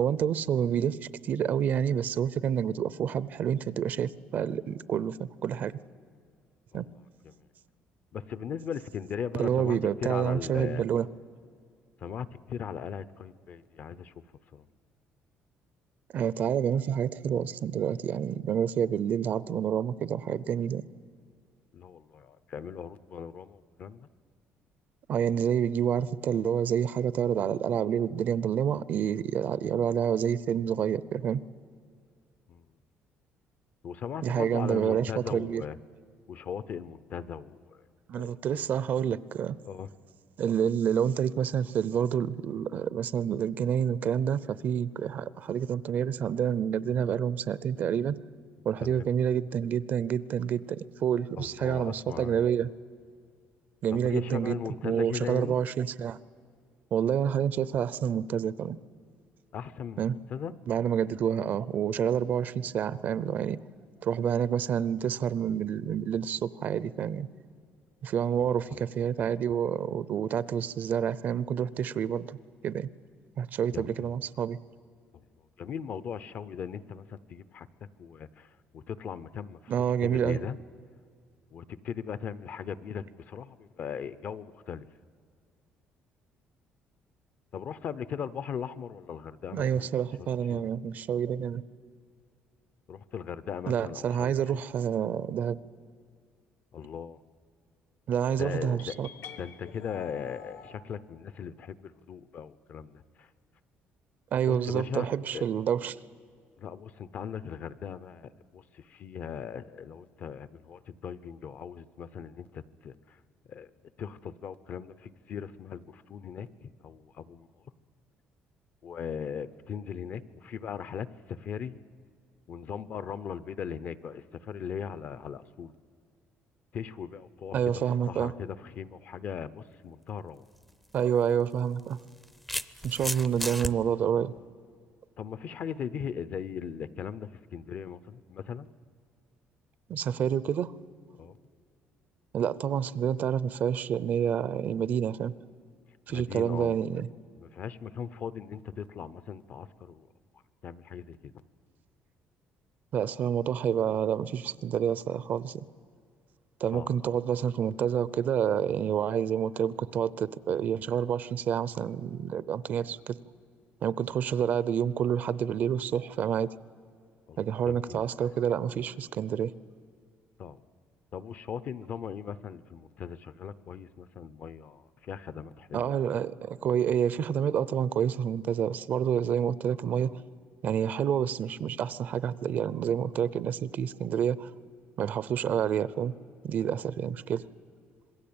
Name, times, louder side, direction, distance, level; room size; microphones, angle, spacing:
voice 1, 0.0-5.7 6.7-6.9 9.3-11.1 16.1-20.8 25.1-31.4 34.2-35.6 38.1-39.6 40.4-48.2 48.6-52.7 53.8-56.2 56.9-58.8 60.0-60.2 60.7-63.6 64.0-67.3 68.0-72.4 72.6-72.9 73.4-74.6 79.7-80.4 89.5-91.6 93.7-95.6 98.1-99.1 104.3-106.0 127.5-128.3 130.9-132.0 132.8-134.3 139.9-140.7 142.3-145.3 146.1-147.1 152.9-155.6 156.6-163.1 163.8-166.5 167.4-169.5 175.7-180.1 180.6-184.5 185.0-186.1 186.4-187.4, right 8 dB, 50° right, 0.6 m, -28 dB
voice 2, 8.1-10.8 12.0-14.1 14.5-14.7 21.7-24.1 32.5-32.7 33.8-35.8 36.3-37.9 38.1-38.6 39.6-39.9 48.8-49.1 51.4-52.5 53.9-55.6 59.5-60.5 68.3-68.8 73.7-74.1 75.1-75.2 75.6-77.7 78.0-79.6 80.0-80.6 81.5-84.9 87.5-89.9 90.2-90.6 92.9-94.6 96.7-97.2 98.4-98.9 99.4-103.3 104.5-105.1 105.3-105.4 106.6-113.2 113.5-113.7 114.0-117.5 118.8-121.8 122.5-125.7 126.7-127.6 127.9-130.5 135.2-138.7 141.2-141.4 146.1-146.7 147.3-150.1 150.6-151.3 156.7-156.9 167.3-167.4 167.7-168.1 170.4-170.6 171.1-176.0, left 7 dB, 45° left, 0.7 m, -39 dB
sound 1, 98.8-100.8, left 8 dB, 85° left, 1.9 m, -47 dB
sound 2, 130.5-130.7 131.8-133.7, equal, 5° left, 0.6 m, -34 dB
26.5 x 21.5 x 8.7 m
cardioid pair, 160°, 4 cm